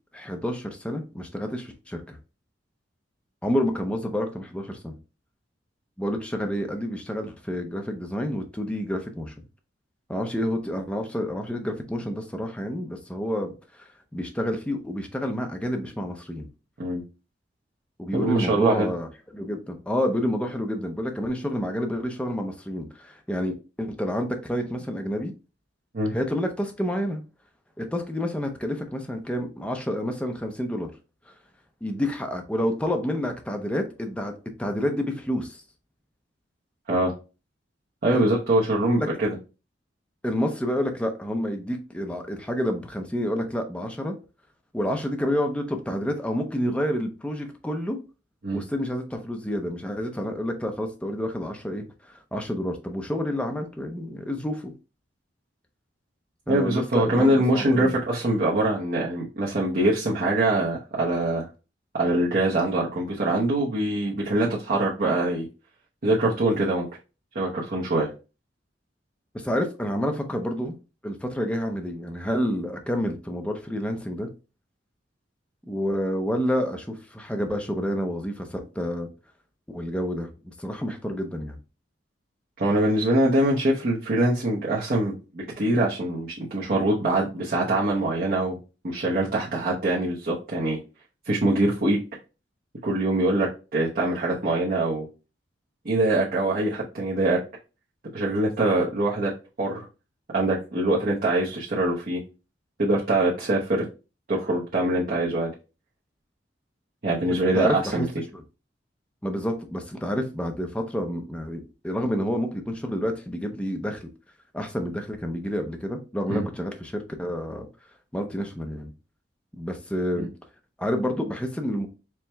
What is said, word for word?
حداشر سنه ما اشتغلتش في الشركه، عمره ما كان موظف بقى اكتر من حداشر سنه. بقول له بتشتغل ايه؟ قال لي بيشتغل في جرافيك ديزاين وال2 دي جرافيك موشن. ما اعرفش ايه هو، انا ما اعرفش ما اعرفش ايه الجرافيك موشن ده الصراحه يعني، بس هو بيشتغل فيه وبيشتغل مع اجانب مش مع مصريين. مم. طب وبيقول لي ما شاء الله حلو. الموضوع حلو جدا. اه بيقول لي الموضوع حلو جدا، بيقول لك كمان الشغل مع اجانب غير الشغل مع مصريين. يعني انت لو عندك كلاينت مثلا اجنبي مم. هيطلب منك تاسك معينه، التاسك دي مثلا هتكلفك مثلا كام، عشرة مثلا خمسين دولار، يديك حقك. ولو طلب منك تعديلات، التع- التعديلات دي بفلوس. اه ايوه فاهم؟ بالظبط، هو شغلهم بيبقى لك كده. المصري بقى يقول لك لا، هم يديك الع- الحاجه اللي ب خمسين يقول لك لا ب عشرة، وال عشرة دي كمان يقعد يطلب تعديلات، او ممكن يغير البروجكت كله مم. وستيل مش عايز يدفع فلوس زياده، مش عايز يدفع، يقول لك لا خلاص انت اوريدي واخد عشرة ايه، عشرة دولار. طب وشغلي اللي عملته يعني ايه ظروفه؟ ايوه بالظبط، فالناس هو لا كمان الحته دي الموشن صعبه قوي. جرافيك اصلا بيبقى عباره عن يعني مثلا بيرسم حاجه على على الجهاز عنده، على الكمبيوتر عنده، وبي- بيخليها تتحرك بقى ي- زي كرتون كده، ممكن شبه كرتون شويه. بس عارف انا عمال افكر برضو الفتره الجايه هعمل ايه، يعني هل اكمل في موضوع الفريلانسنج ده و- ولا اشوف حاجه بقى شغلانه وظيفه ثابته والجو ده؟ بصراحه محتار جدا يعني. هو انا بالنسبه لي انا دايما شايف الفريلانسنج احسن بكتير، عشان مش انت مش مربوط بعد بساعات عمل معينه، ومش شغال تحت حد يعني بالظبط يعني. مفيش مدير فوقيك كل يوم يقول لك تعمل حاجات معينه، او يضايقك، او اي حد تاني يضايقك. تبقى شغال انت لوحدك حر، عندك الوقت اللي انت عايز تشتغله فيه، تقدر تع- تسافر، تخرج، تعمل اللي انت عايزه عادي. يعني بالنسبه لي انت ده عارف احسن بحس بكتير. شويه، ما بالظبط، بس انت عارف بعد فتره م- يعني رغم ان هو ممكن يكون شغل دلوقتي بيجيب لي دخل احسن من الدخل اللي كان بيجي لي قبل كده، رغم ان انا مم. كنت شغال في شركه مالتي ناشونال يعني. بس آه، مم. عارف برضو بحس ان الم-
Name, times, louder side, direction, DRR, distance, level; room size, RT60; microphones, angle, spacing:
voice 1, 0.1-2.2 3.4-4.9 6.0-9.3 10.1-16.5 18.0-25.3 26.1-27.2 27.8-30.9 31.8-34.3 34.6-35.6 38.1-38.3 39.0-39.1 40.2-44.2 44.7-48.0 48.5-54.7 56.5-58.0 69.3-70.7 71.0-74.3 75.7-79.1 79.7-81.6 107.3-108.1 108.3-108.4 109.2-114.1 114.5-117.7 118.1-118.9 119.6-120.3 120.8-121.9, equal, 5° left, 4 dB, 0.5 m, -29 dB
voice 2, 18.1-18.9 25.9-26.1 36.9-37.1 38.0-39.4 48.4-48.6 56.5-61.5 61.9-65.5 66.0-66.9 67.3-68.1 82.6-88.6 88.8-90.8 91.3-92.0 92.8-95.1 95.8-97.4 98.1-99.3 99.6-99.9 100.3-102.2 102.8-103.9 104.3-105.5 107.0-108.0 116.3-116.5 120.2-120.3, right 1 dB, 50° right, -4 dB, 0.7 m, -23 dB
4.5 x 2.1 x 3.3 m, 0.32 s
head